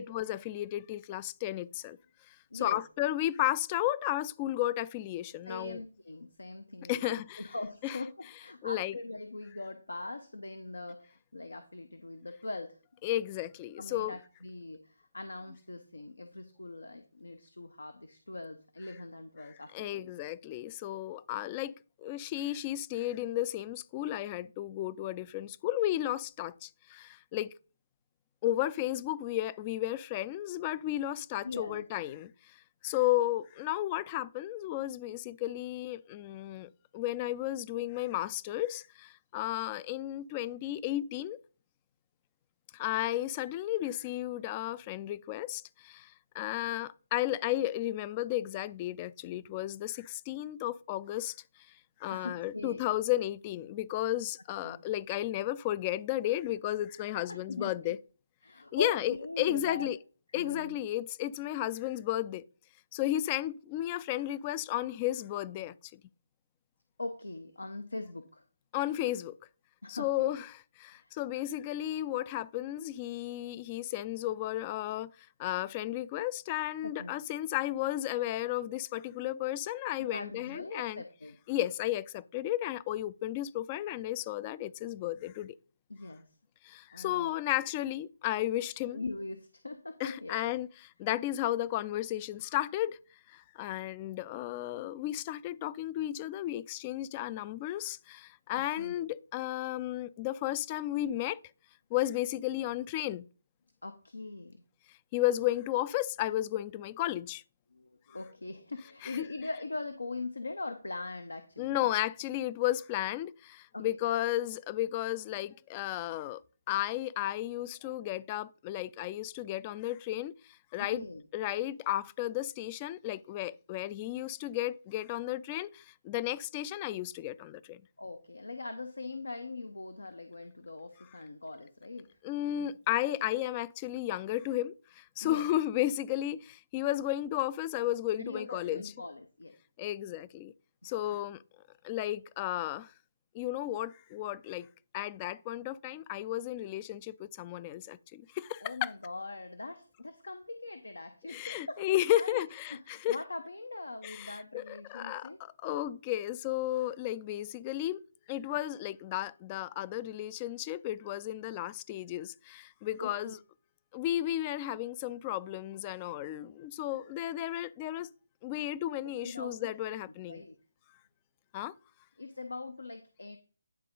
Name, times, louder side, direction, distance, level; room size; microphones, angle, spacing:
voice 1, 0.0-2.0 2.5-5.8 6.9-7.4 7.8-8.0 8.6-8.9 13.0-14.2 19.7-21.7 22.0-27.5 28.4-32.3 32.8-41.4 42.7-51.4 52.0-58.0 58.7-60.0 60.3-62.4 62.9-66.0 68.7-69.3 69.9-75.1 75.4-81.0 81.5-85.5 86.6-89.0 90.0-93.0 93.3-101.4 101.9-103.3 105.1-107.4 109.0-109.3 111.6-116.4 116.7-120.3 120.7-121.0 121.3-127.8 132.2-138.9 139.8-140.5 140.8-141.4 141.8-142.9 143.3-144.7 144.9-148.9 151.3-153.2 154.0-154.6 154.9-155.3 155.6-158.0 158.3-163.4 163.9-168.1 168.4-170.4 171.5-171.7, left 14 dB, 25° left, 0.4 m, -33 dB
voice 2, 2.5-2.8 5.5-12.8 13.8-20.1 31.4-31.9 52.1-52.9 54.6-54.8 57.1-58.0 58.4-59.9 60.3-60.8 67.0-68.4 69.8-70.3 71.0-71.1 76.8-77.1 80.0-81.4 85.9-86.3 86.9-87.3 88.9-90.5 98.5-99.0 103.8-104.6 107.7-111.8 113.7-113.9 120.8-121.2 128.0-132.2 135.2-135.5 138.2-139.6 140.8-140.9 148.6-155.4 163.0-163.3 169.2-169.7 170.3-170.5 172.2-173.4, left 2 dB, 75° left, 0.9 m, -41 dB
10.0 x 3.7 x 5.3 m
figure-of-eight pair, 145°, 0 cm